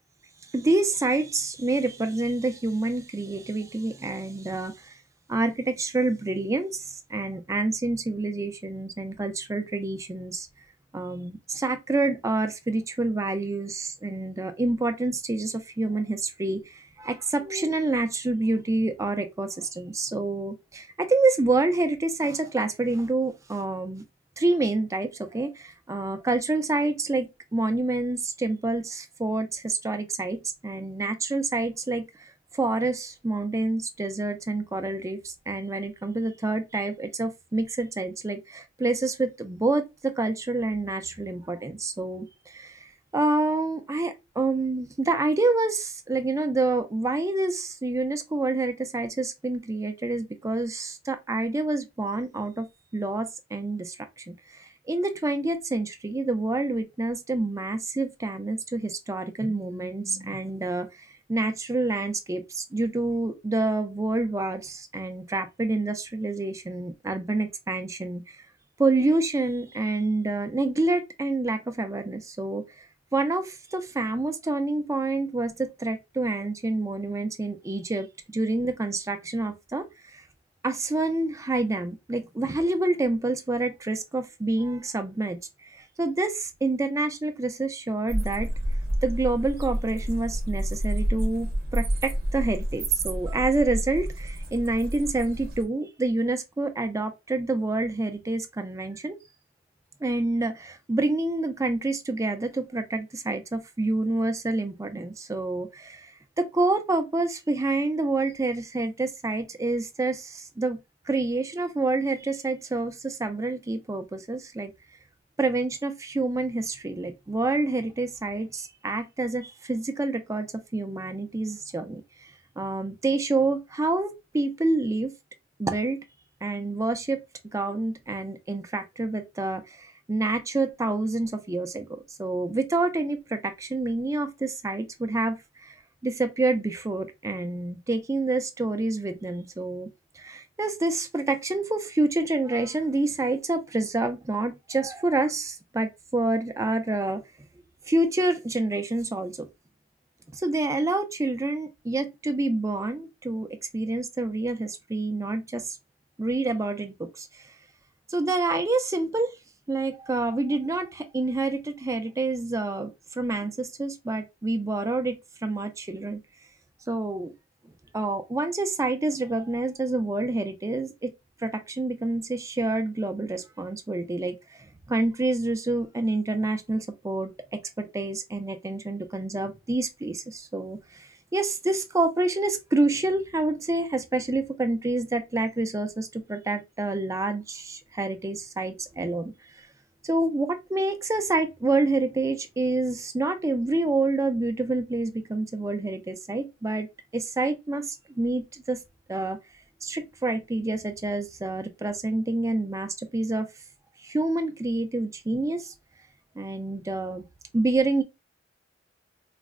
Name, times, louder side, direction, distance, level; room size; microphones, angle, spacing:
voice 1, 0.5-4.9 5.3-10.5 10.9-24.0 24.4-52.7 52.9-54.3 54.6-68.4 68.8-72.6 73.1-79.8 80.1-80.2 80.6-88.5 89.0-99.2 100.0-106.1 106.4-110.8 111.1-114.7 115.4-122.3 122.6-125.1 125.6-126.0 126.4-127.2 127.5-131.9 132.2-135.7 136.0-139.9 140.2-147.2 147.9-149.5 150.3-153.5 153.7-155.8 156.2-157.4 158.1-159.3 159.7-166.2 166.9-167.3 167.9-171.1 171.4-189.3 190.0-196.9 197.1-198.8 199.1-199.4 199.8-203.5 204.0-205.7 206.4-207.2 207.5-208.0, right 2 dB, 15° right, 0.4 m, -27 dB
sound 1, 88.1-95.6, right 1 dB, 55° right, 0.7 m, -29 dB
4.0 x 2.1 x 2.3 m
head